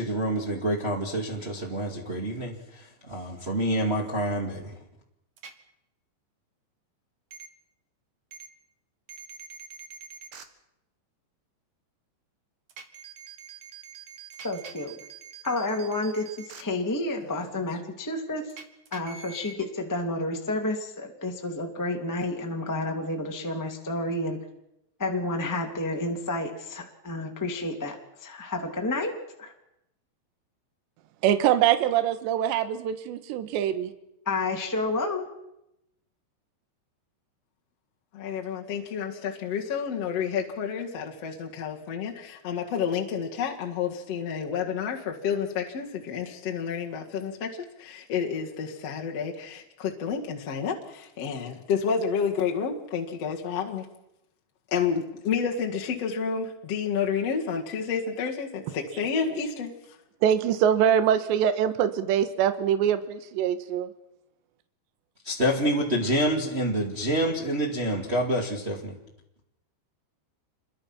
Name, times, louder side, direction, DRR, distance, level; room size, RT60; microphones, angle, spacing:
voice 1, 0.0-4.7 65.2-68.9, right 1 dB, 25° right, -1 dB, 1.4 m, -27 dB
sound 1, 5.4-5.5 7.3-7.5 8.3-8.5 9.1-10.4 12.7-16.6 18.5-19.6, right 6 dB, 60° right, 1.9 m, -44 dB
voice 2, 14.4-14.9 15.4-18.4 18.9-24.4 25.0-29.5 34.2-35.3, left 2 dB, 10° left, 1 dB, 0.8 m, -30 dB
voice 3, 31.2-33.9 60.2-63.9, right 9 dB, 75° right, 10 dB, 3.3 m, -23 dB
voice 4, 38.1-47.5 47.8-53.9 54.7-60.0, left 6 dB, 45° left, 0 dB, 2.2 m, -30 dB
27.5 x 22.5 x 5.9 m, 0.85 s
omnidirectional pair, 5.4 m